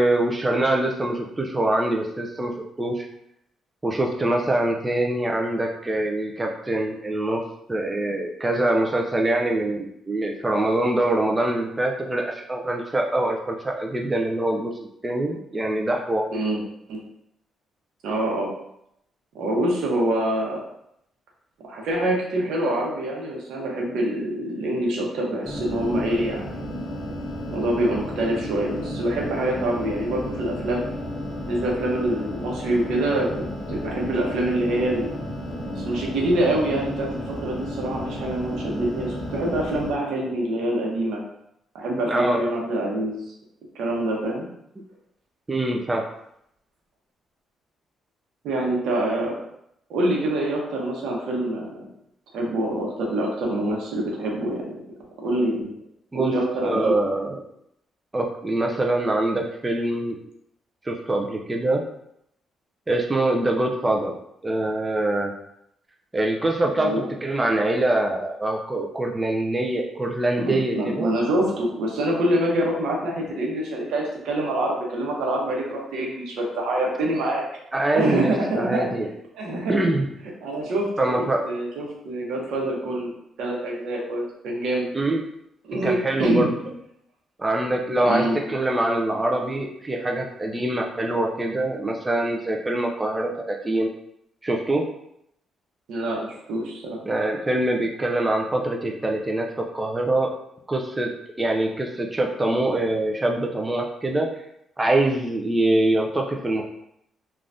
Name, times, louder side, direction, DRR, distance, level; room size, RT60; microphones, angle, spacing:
voice 1, 0.0-2.5 2.8-3.0 3.8-7.4 7.7-16.3 42.1-42.4 45.5-46.0 56.1-56.3 56.6-57.4 58.1-60.2 60.8-61.8 62.9-64.1 64.4-65.3 66.1-66.9 67.2-71.1 77.7-79.1 79.7-80.1 81.0-81.4 84.9-85.2 85.7-86.5 87.4-93.9 94.4-94.8 97.0-100.3 100.7-101.1 101.4-104.3 104.8-106.6, right 1 dB, 20° right, 1 dB, 0.4 m, -24 dB
voice 2, 18.0-18.5 19.3-20.6 21.6-26.4 27.5-30.8 31.5-35.1 35.8-41.2 41.7-43.3 43.7-44.5 48.4-49.3 49.9-51.9 52.3-54.8 55.2-55.7 56.1-57.0 66.8-67.0 70.4-77.4 77.9-78.9 79.3-79.8 80.4-83.1 83.4-84.9 85.6-86.5 88.0-88.4 95.9-97.0, right 1 dB, 80° right, -2 dB, 0.8 m, -25 dB
sound 1, 25.4-39.9, left 1 dB, 10° left, 0.7 m, -32 dB
3.3 x 2.3 x 2.5 m, 0.77 s
cardioid pair, 90°, 0 cm